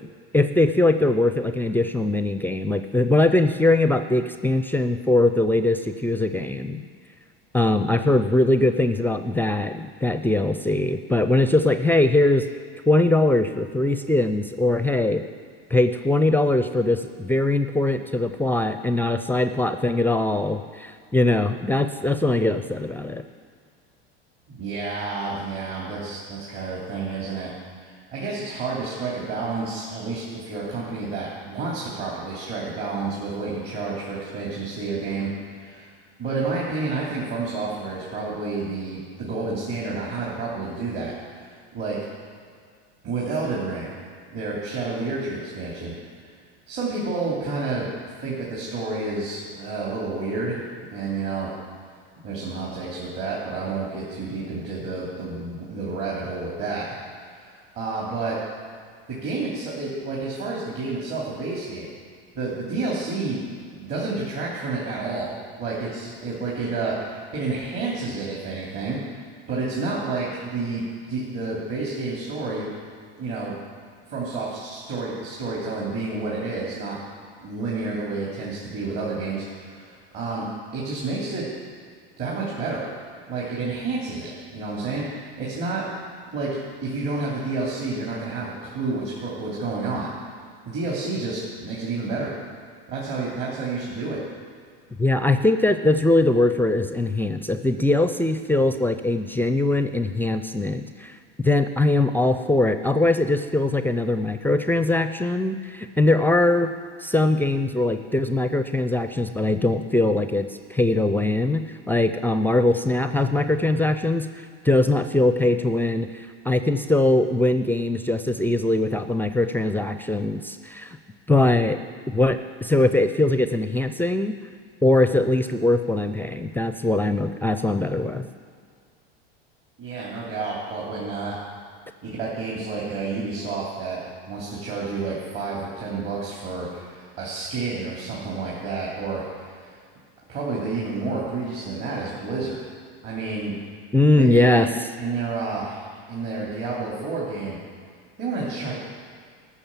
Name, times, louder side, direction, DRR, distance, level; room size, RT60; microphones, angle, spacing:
voice 1, 0.3-6.8 7.5-12.5 12.9-15.2 15.7-23.2 95.0-106.7 107.0-114.3 114.6-121.0 121.3-121.8 122.1-124.3 124.8-128.2 143.9-144.7, left 2 dB, 5° left, 9 dB, 0.4 m, -21 dB
voice 2, 24.5-27.5 27.8-35.9 36.2-42.0 43.0-43.9 44.3-45.9 46.7-50.6 50.9-51.5 52.2-58.4 59.1-61.9 62.3-63.4 63.7-70.8 71.1-72.7 73.2-73.5 74.1-77.0 77.4-80.4 80.7-81.5 82.2-82.9 83.3-85.8 86.3-90.1 90.7-92.3 92.9-94.2 129.8-131.4 132.0-134.0 134.3-139.7 140.3-142.6 143.0-143.5 144.1-147.6 148.2-148.7, right 3 dB, 50° right, -6 dB, 3.2 m, -30 dB
13.5 x 6.6 x 7.4 m, 2.1 s
hypercardioid pair, 90°, 31 cm